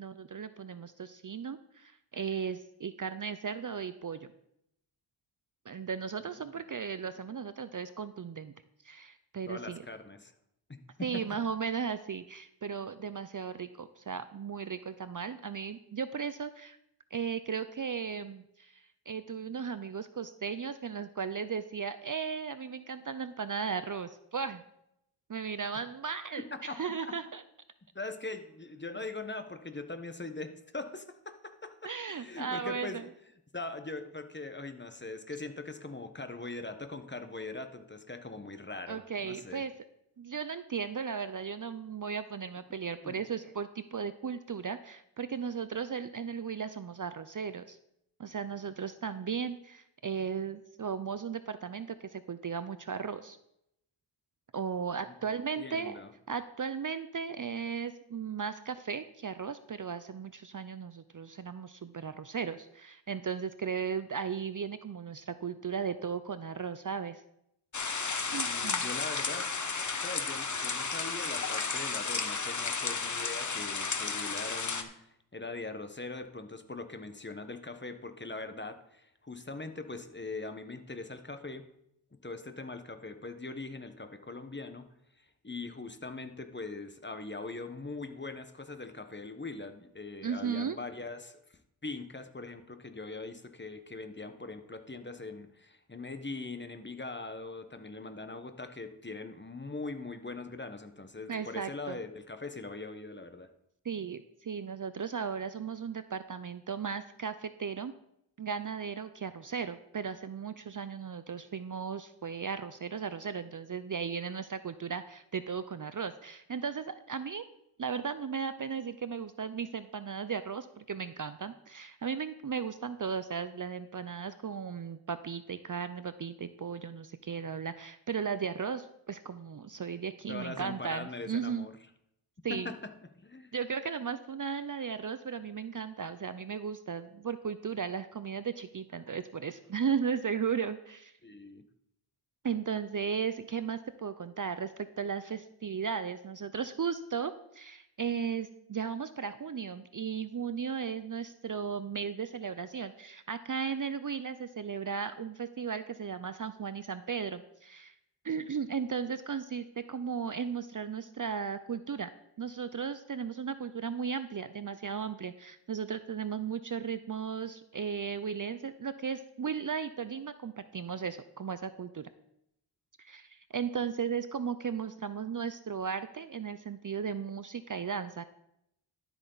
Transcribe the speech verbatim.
Nosotros le ponemos tocino es, y carne de cerdo y pollo. El de nosotros son porque lo hacemos nosotros, entonces es contundente. Pero Todas las sí, carnes. sí, más o menos así, pero demasiado rico, o sea, muy rico el tamal. A mí, yo por eso eh, creo que mm, eh, tuve unos amigos costeños que en los cuales les decía, eh, a mí me encanta la empanada de arroz. ¡Pua! Me miraban mal. ¿Sabes qué? Yo no digo nada porque yo también soy de estos. Ah, Porque pues, bueno. o sea, yo, porque, ay, no sé, es que siento que es como carbohidrato con carbohidrato, entonces queda como muy raro, no Okay, sé. pues yo lo entiendo, la verdad, yo no voy a ponerme a pelear por eso, es por tipo de cultura, porque nosotros el- en el Huila somos arroceros, o sea, nosotros también eh, somos un departamento que se cultiva mucho arroz. O actualmente, Entiendo. actualmente es más café que arroz, pero hace muchos años nosotros éramos súper arroceros. Entonces creo ahí viene como nuestra cultura de todo con arroz, ¿sabes? Y yo la verdad, ¿sabes? Yo, yo no sabía la parte del arroz, no tenía pues ni idea que, que Huila era un, era de arrocero, de pronto es por lo que mencionas del café, porque la verdad, justamente pues eh, a mí me interesa el café, todo este tema del café pues de origen, el café colombiano, y justamente pues había oído muy buenas cosas del café del Huila, eh, habían Ujú. varias fincas, por ejemplo, que yo había visto que, que vendían, por ejemplo, a tiendas en en Medellín, en Envigado, también le mandan a Bogotá que tienen muy, muy buenos granos. Entonces, por ese lado Exacto. de- del café sí lo había oído, la verdad. Sí, sí, nosotros ahora somos un departamento más cafetero, ganadero que arrocero, pero hace muchos años nosotros fuimos, fue arroceros, arrocero, entonces de ahí viene nuestra cultura de todo con arroz. Entonces, a a mí, la verdad, no me da pena decir que me gustan mis empanadas de arroz porque me encantan. A mí me, en- me gustan todas, o sea, las empanadas con papita y carne, papita y pollo, no sé qué, bla, bla, pero las de arroz, pues como soy de aquí, me Todas las empanadas encantan. merecen Ujú. amor. Sí. Yo creo que la más funada es la de arroz, pero a mí me encanta, o sea, a mí me gusta por cultura, las comidas de chiquita, entonces por eso, de seguro. Sí. Entonces, ¿qué más te puedo contar respecto a las festividades? Nosotros justo es, ya vamos para junio y junio es nuestro mes de celebración. Acá en el Huila se celebra un festival que se llama San Juan y San Pedro. Entonces consiste como en mostrar nuestra cultura. Nosotros tenemos una cultura muy amplia, demasiado amplia. Nosotros tenemos muchos ritmos eh, huilenses. Lo que es Huila y Tolima compartimos eso, como esa cultura. Entonces es como que mostramos nuestro arte en el sentido de música y danza.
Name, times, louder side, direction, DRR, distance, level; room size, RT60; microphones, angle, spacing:
voice 1, 0.0-4.2 5.7-8.5 8.8-9.9 11.0-16.8 17.1-24.6 25.3-27.4 31.8-33.1 38.9-39.7 40.2-47.8 48.2-53.4 54.5-56.0 56.3-67.2 68.3-68.9 90.2-90.8 101.3-102.0 103.8-107.9 108.4-117.5 117.8-131.7 132.4-132.7 133.5-141.1 142.4-157.9 158.2-162.1 162.4-172.1 173.0-178.2, right 6 dB, 40° right, 12 dB, 0.6 m, -36 dB
voice 2, 6.2-6.6 9.5-10.3 26.5-26.7 27.0-27.1 27.9-33.0 33.5-39.6 43.0-43.2 55.1-56.1 68.4-69.5 70.0-74.9 75.3-81.6 82.2-84.9 85.2-103.5 130.3-131.7 132.5-132.7 133.2-133.5 141.2-141.6, left 3 dB, 20° left, 8 dB, 1.2 m, -41 dB
sound 1, 67.7-74.8, left 4 dB, 35° left, 1.1 m, -33 dB
12.0 x 7.9 x 4.0 m, 0.78 s
cardioid pair, 55°, 49 cm